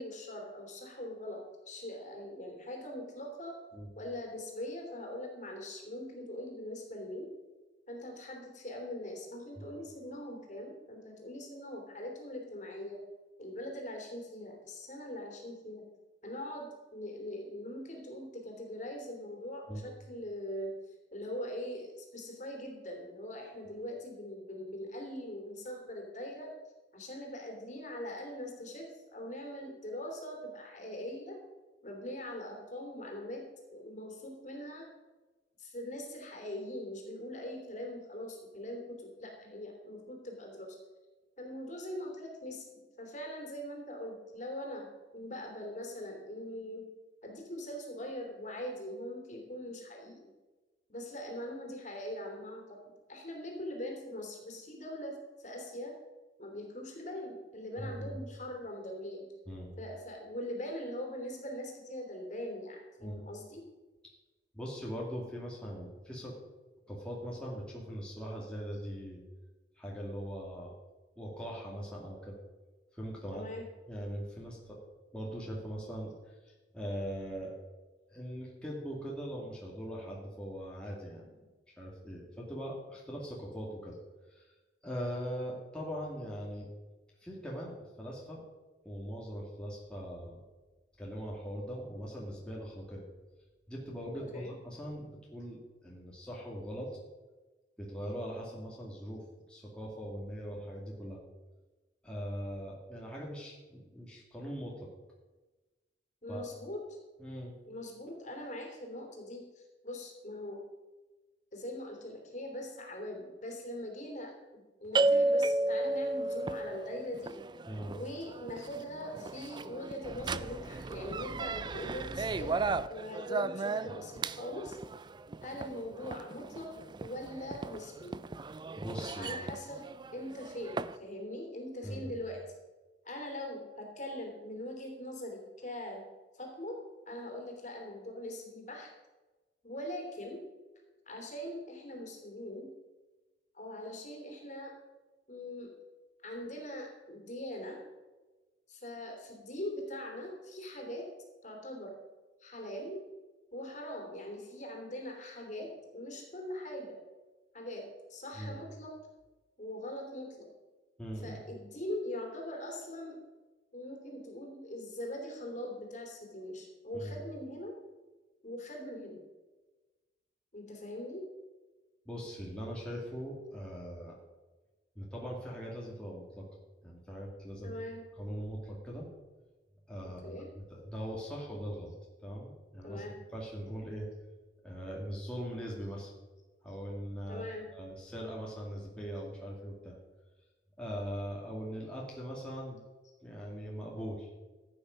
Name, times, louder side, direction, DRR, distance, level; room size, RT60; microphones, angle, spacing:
voice 1, 0.0-3.5 4.0-7.3 7.9-13.0 13.4-15.8 16.2-26.5 26.9-31.4 31.8-33.4 33.7-34.9 35.6-40.8 41.4-42.6 43.0-46.8 47.2-50.3 50.9-52.8 53.1-56.0 56.4-59.3 59.8-63.6 73.3-73.7 94.1-94.5 106.2-106.8 107.7-110.6 111.5-117.3 117.9-122.6 122.9-124.8 125.4-126.7 127.0-128.2 129.2-129.8 130.1-132.4 133.0-136.0 136.3-136.8 137.1-138.9 139.6-140.5 141.1-142.7 143.5-144.7 145.3-145.7 146.2-147.8 148.7-151.1 151.4-151.9 152.4-153.0 153.5-157.0 157.5-158.9 159.6-160.4 161.2-163.2 163.7-167.7 168.4-169.2 170.5-171.2 177.6-178.0 180.0-180.5 182.8-183.2 187.3-187.7, left 1 dB, 45° left, 1 dB, 3.1 m, -42 dB
voice 2, 57.8-58.2 59.5-59.7 63.0-63.2 64.5-66.4 66.9-69.2 69.8-70.7 71.2-72.4 72.9-73.4 73.9-74.8 75.1-77.5 78.1-81.4 81.8-83.9 84.3-84.5 84.8-86.7 87.2-88.4 88.8-90.4 91.0-93.0 93.7-96.9 97.8-99.2 99.5-101.2 102.0-104.9 106.3-106.5 107.2-107.6 117.7-117.9 128.7-129.3 131.8-132.2 158.4-158.6 161.0-161.4 166.9-167.2 172.1-174.2 175.0-176.5 176.8-177.7 178.2-179.1 179.9-181.9 182.2-184.1 184.6-186.1 186.6-190.0 190.8-192.8 193.2-194.3, equal, 5° left, -4 dB, 2.2 m, -41 dB
sound 1, 114.9-131.0, right 3 dB, 25° right, 0.4 m, -34 dB
14.5 x 8.8 x 5.3 m, 1.2 s
head